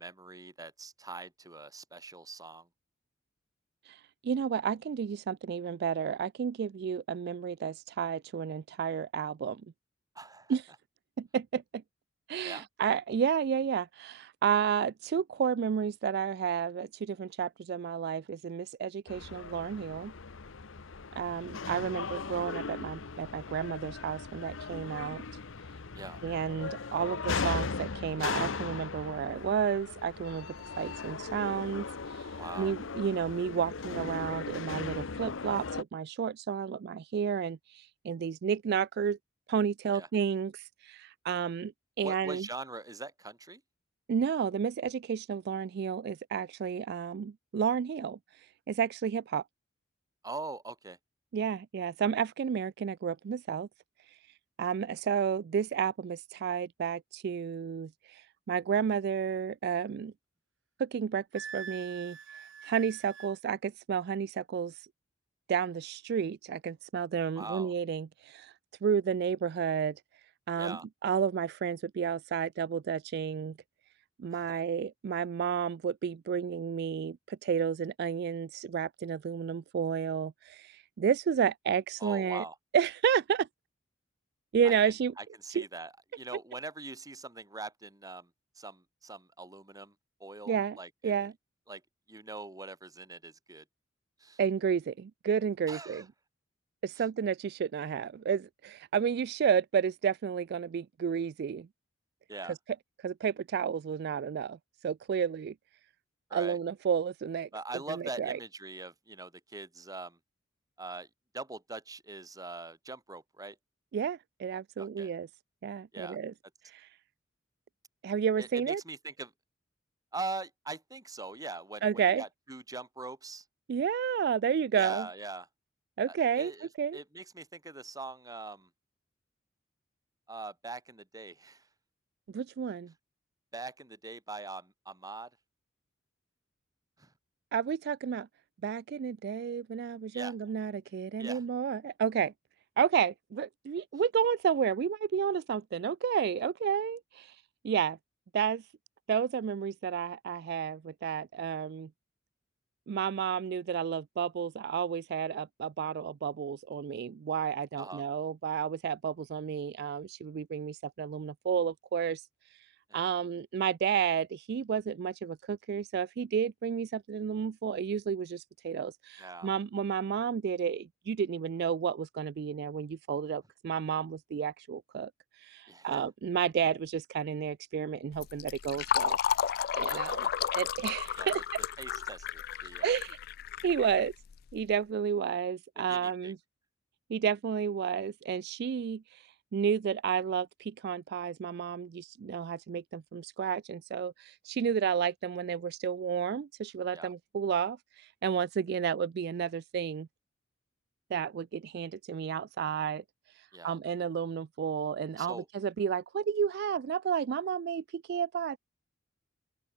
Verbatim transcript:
memory that's tied to a special song? You know what? I can do you something even better. I can give you a memory that's tied to an entire album. Yeah? I yeah, yeah, yeah. Uh, two core memories that I have at two different chapters of my life is the Miseducation of Lauryn Hill. Um, I remember growing up at my at my grandmother's house when that came out, Yeah. and all of the songs that came out, I can remember where I was, I can remember the sights and sounds, me, Wow. you know, me walking around in my little flip-flops with my shorts on, with my hair and and these knickknacker ponytail Yeah. things. Um, What what and genre is that country? no, the Miseducation of Lauryn Hill is actually um Lauryn Hill. It's actually hip hop. Oh, okay. Yeah, yeah. So I'm African American. I grew up in the South. Um, so this album is tied back to my grandmother um cooking breakfast for me, honeysuckles. I could smell honeysuckles down the street. I can smell them Wow. ruminating through the neighborhood. Um, Yeah. all of my friends would be outside double dutching. My my mom would be bringing me potatoes and onions wrapped in aluminum foil. This was an Oh, excellent wow. you I know, can she I can see that. You know, whenever you see something wrapped in, um, some some aluminum foil, Yeah, like, it yeah, it like, you know whatever's in it is good. and greasy, good and greasy. It's something that you should not have. It's I mean, you should, but it's definitely gonna be greasy Yeah, 'cause pa 'cause paper towels was not enough. So clearly, right. aluminum foil is the But next I the love next that right. imagery of, you know, the kids, um, uh, double dutch is, uh, jump rope, right? Yeah, it absolutely Okay, is. Yeah, it yeah, is. that's Have you ever it it seen it? makes me think of uh, I think so, yeah, when when you Okay. got two jump ropes. Yeah, there you go. Yeah, yeah. Uh, Okay, it it okay. it makes me think of the song, um, uh, "Back in the Day." Which one? "Back in the Day" by, um, Ahmad. Are we talking about back in the day when I was Yeah, young, I'm not a kid yeah. anymore? Okay. Okay. But we we're going somewhere. We might be onto something. Okay. Okay. Yeah. That's those are memories that I I have with that. Um my mom knew that I loved bubbles. I always had a, a bottle of bubbles on me. Why I don't Uh-huh. know, but I always had bubbles on me. Um, she would be bringing me stuff in aluminum foil, of course. Mhm. Um, my dad, he wasn't much of a cooker, so if he did bring me something in aluminum foil, it usually was just potatoes. Yeah. Mom, when my mom did it, you didn't even know what was going to be in there when you folded up because my mom was the actual cook. Yeah. Um, my dad was just kind of in there experimenting, hoping that it goes well. And um, it, The the taste tester, the, uh, he was, he definitely was. the guinea pig. Um, he definitely was, and she knew that I loved pecan pies. My mom used to know how to make them from scratch, and so she knew that I liked them when they were still warm, so she would let Yeah. them cool off, and once again, that would be another thing that would get handed to me outside, Yeah. um, in aluminum foil, and all the So kids would be like, "What do you have?" And I'd be like, "My mom made pecan pie."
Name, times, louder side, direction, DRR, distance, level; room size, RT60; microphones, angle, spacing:
voice 1, 0.0-2.7 10.2-10.6 12.4-12.7 19.1-19.2 25.9-26.2 32.4-32.7 39.9-40.1 42.0-43.6 50.2-51.0 67.3-67.7 70.6-70.9 74.3-74.6 82.0-82.6 84.6-84.8 85.2-88.3 88.6-89.9 90.2-91.3 91.7-91.8 92.1-93.6 94.2-94.4 95.7-96.1 97.0-97.1 102.3-102.6 106.3-106.6 107.5-110.2 110.8-111.1 111.3-113.6 114.8-115.1 115.9-116.2 118.4-119.3 120.1-123.4 124.8-125.5 126.1-128.7 130.3-131.7 133.5-135.3 137.0-137.1 140.1-140.4 141.2-141.4 157.8-158.0 169.2-169.5 175.7-176.1 179.9-180.5 181.2-181.4 181.8-183.0 185.9-186.3 196.9-197.1 203.5-203.8 205.2-205.5, right 3 dB, 20° right, 2.0 m, -42 dB
voice 2, 3.9-9.6 10.5-10.6 11.2-11.8 12.3-20.1 21.2-25.3 26.2-39.2 39.5-41.7 42.0-42.5 44.1-49.4 51.3-53.7 54.6-60.1 60.8-64.9 65.5-68.5 68.8-70.0 70.5-73.6 74.2-82.4 82.7-83.5 84.5-85.1 85.5-85.6 90.5-90.8 91.0-91.3 94.4-96.0 96.8-101.7 102.5-102.6 103.0-104.6 104.8-105.5 106.3-107.5 107.9-108.4 113.9-115.3 115.6-116.3 116.7-116.9 118.0-118.8 121.8-122.2 123.7-125.1 126.0-126.5 126.8-127.0 132.3-132.9 137.5-138.3 138.6-142.3 142.8-147.4 147.6-148.0 148.3-148.6 149.1-151.9 152.9-162.2 162.5-162.7 162.9-175.1 175.4-180.3 180.5-181.4 182.8-183.2 183.6-184.1 184.5-186.4 187.1-200.1 201.1-203.0 203.4-208.6, right 7 dB, 55° right, 0.3 m, -31 dB
sound 1, 19.1-35.8, left 4 dB, 80° left, 0.9 m, -38 dB
Wind instrument woodwind instrument, 61.3-63.4, right 7 dB, 75° right, 1.6 m, -44 dB
Fill (with liquid), 178.1-184.5, left 9 dB, 50° left, 0.4 m, -32 dB
open air
head